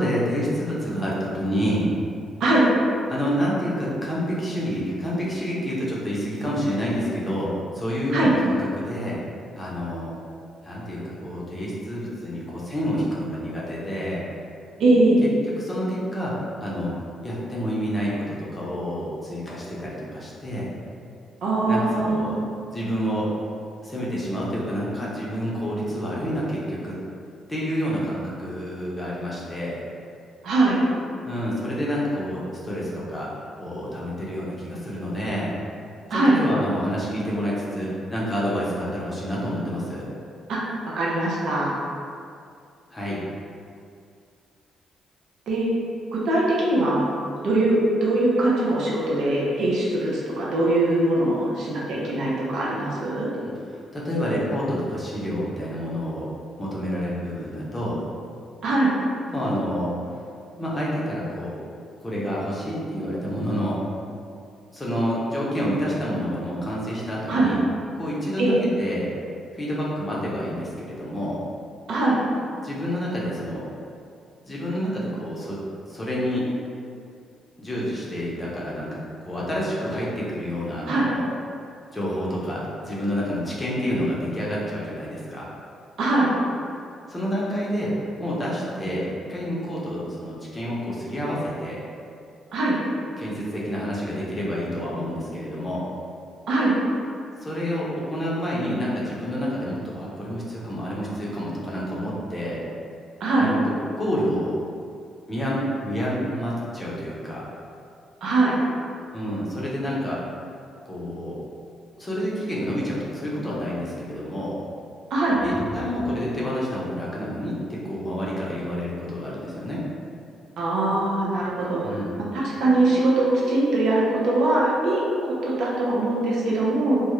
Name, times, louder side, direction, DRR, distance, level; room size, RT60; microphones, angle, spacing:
voice 1, 0.0-1.9 3.1-9.2 9.5-10.1 10.6-14.2 15.6-16.3 16.6-16.9 17.2-20.7 21.7-22.4 22.7-23.3 23.8-27.0 27.5-29.8 31.2-33.3 33.6-35.5 36.1-40.0 42.9-43.2 53.7-56.3 56.6-58.0 59.3-59.9 60.6-61.5 62.0-63.8 64.7-67.6 67.9-69.1 69.5-71.4 72.6-73.6 74.5-75.6 75.9-76.5 77.6-81.3 81.9-85.5 87.1-87.9 88.2-91.8 93.2-95.9 97.4-102.6 103.4-103.6 104.0-104.5 105.3-107.4 109.1-110.2 110.8-111.3 112.0-114.6 115.4-119.8 121.8-122.1, equal, 20° left, -6 dB, 0.6 m, -28 dB
voice 2, 14.8-15.2 21.4-22.4 30.4-30.8 36.1-36.4 40.5-40.6 40.9-41.7 45.5-45.7 46.1-47.0 47.4-53.3 58.6-58.9 67.3-67.5 68.4-68.6 71.9-72.2 80.9-81.1 86.0-86.3 92.5-92.8 96.5-96.7 103.2-103.5 108.2-108.6 115.1-115.4 120.6-122.0 122.3-127.0, right 2 dB, 70° right, -5 dB, 0.5 m, -21 dB
sound 1, 115.2-116.4, equal, 25° right, 0.6 m, -39 dB
2.2 x 2.0 x 3.0 m, 2.4 s
cardioid pair, 90°, 0 cm